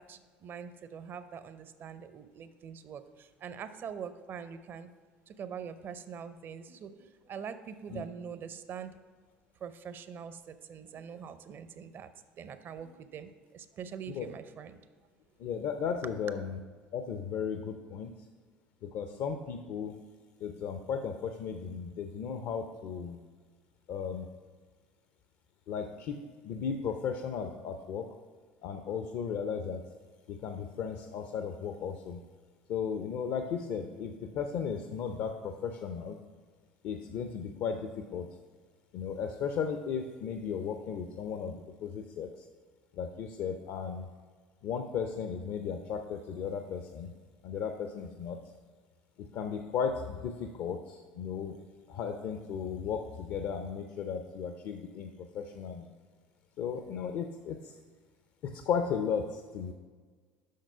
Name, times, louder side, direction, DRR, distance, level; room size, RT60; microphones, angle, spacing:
voice 1, 0.0-4.9 5.3-8.9 9.6-12.1 12.4-14.8, right 7 dB, 45° right, 12 dB, 0.5 m, -44 dB
voice 2, 15.4-16.6 16.9-18.1 18.8-19.9 20.4-23.2 23.9-24.3 25.7-26.2 26.4-28.0 28.6-29.8 30.3-32.2 32.7-36.2 36.8-38.3 38.9-42.3 42.9-44.1 44.6-47.1 47.4-48.4 49.2-51.6 51.9-55.9 56.6-57.7 58.4-59.7, left 6 dB, 55° left, 6 dB, 0.5 m, -35 dB
6.6 x 5.9 x 5.5 m, 1.5 s
hypercardioid pair, 70°, 5 cm